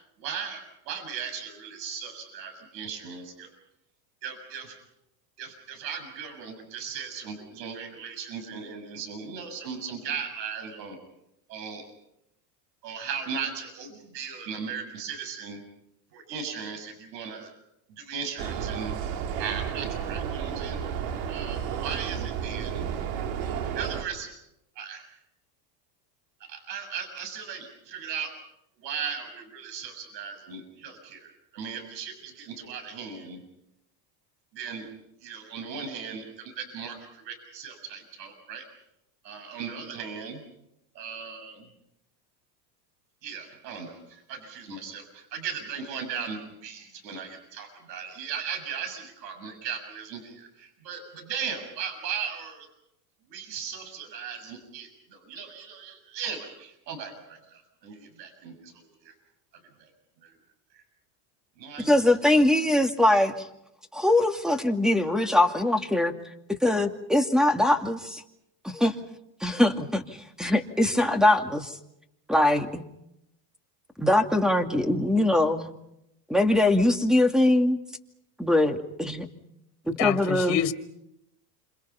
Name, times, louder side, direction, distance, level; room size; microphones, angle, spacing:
voice 1, 0.2-3.5 4.2-4.8 5.4-11.0 11.5-11.8 12.8-15.6 16.1-17.5 18.0-19.0 19.4-20.8 21.3-22.9 23.4-24.3 24.8-25.0 26.5-28.3 28.8-33.4 34.5-34.9 35.2-38.6 39.2-40.4 41.0-41.7 43.2-52.7 53.3-59.1 59.8-59.9 60.2-60.3 61.6-62.0 62.3-62.4, right 6 dB, 90° right, 6.9 m, -37 dB
sound 1, 18.4-24.0, right 8 dB, 60° right, 2.7 m, -32 dB
voice 2, 61.8-63.5 63.9-66.1 66.6-68.2 68.6-69.0 69.4-71.8 72.3-72.8 74.0-75.7 76.3-77.8 78.4-79.3 79.9-80.6, left 1 dB, ahead, 2.4 m, -22 dB
voice 3, 80.0-80.7, left 11 dB, 75° left, 2.3 m, -26 dB
28.5 x 27.0 x 5.7 m
supercardioid pair, 115°, 49 cm